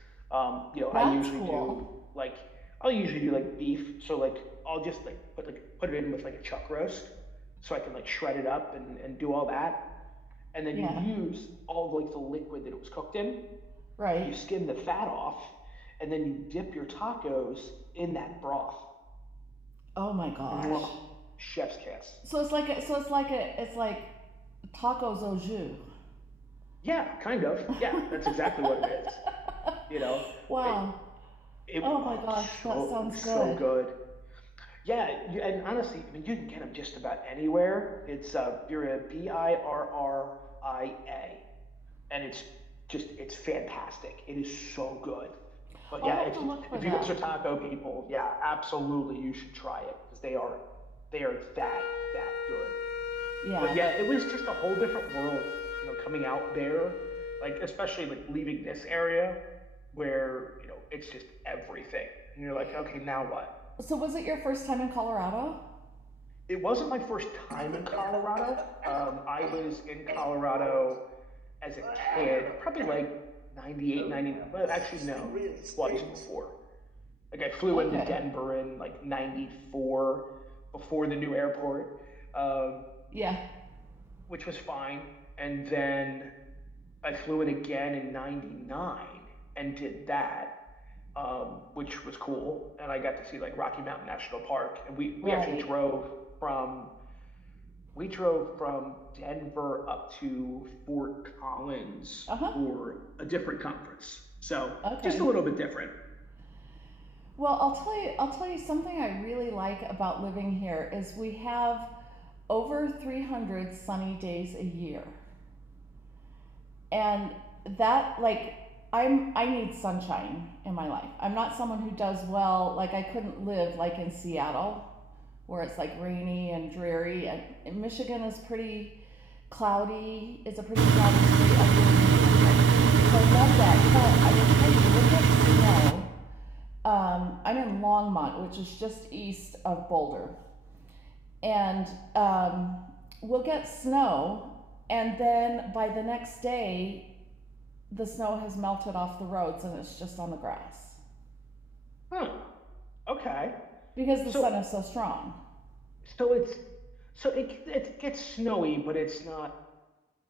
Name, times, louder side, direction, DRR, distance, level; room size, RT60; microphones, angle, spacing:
voice 1, 0.3-1.8 2.1-2.3 2.8-4.3 4.6-7.0 7.6-9.7 10.5-13.4 14.2-17.7 17.9-18.8 20.5-20.8 21.4-22.2 26.8-29.0 29.9-30.8 31.7-33.9 34.6-40.3 40.6-41.4 42.1-42.4 42.9-45.3 45.9-49.9 50.2-50.6 51.1-51.8 52.1-52.7 53.6-55.4 55.8-56.9 57.4-59.3 59.9-62.1 62.4-63.5 66.5-68.6 68.8-71.0 71.6-73.1 73.5-75.3 75.8-76.5 77.3-80.2 80.7-81.9 82.3-82.8 84.3-85.1 85.4-86.3 87.0-89.3 89.6-90.5 91.2-96.1 96.4-96.9 98.0-101.1 101.4-102.3 102.5-104.7 105.0-105.9 152.1-152.5 153.1-153.5 154.3-154.5 156.1-156.6 157.2-159.5, equal, 5° left, 4 dB, 0.8 m, -33 dB
voice 2, 0.9-1.8 10.7-11.1 14.0-14.3 20.0-20.9 22.2-24.1 24.7-26.0 27.7-28.0 28.4-28.7 29.2-30.9 31.8-33.6 45.7-47.1 53.4-53.8 63.9-65.6 77.7-78.2 83.1-83.5 95.2-95.6 102.3-102.6 104.8-105.2 107.4-111.9 112.5-115.2 116.9-117.4 117.7-118.5 118.9-124.9 125.5-136.1 136.8-140.4 140.9-141.0 141.4-142.8 143.2-144.5 144.9-147.1 147.9-150.8 154.0-155.4, right 2 dB, 10° right, 4 dB, 0.3 m, -31 dB
Wind instrument woodwind instrument, 51.6-57.7, left 6 dB, 60° left, 0.5 m, -36 dB
Speech / Cough, 67.5-69.8 70.1-70.9 71.8-73.0 73.9-76.3, right 3 dB, 55° right, 0.6 m, -36 dB
Engine, 130.8-135.9, right 5 dB, 85° right, 0.4 m, -20 dB
10.5 x 3.7 x 7.1 m, 1.1 s
head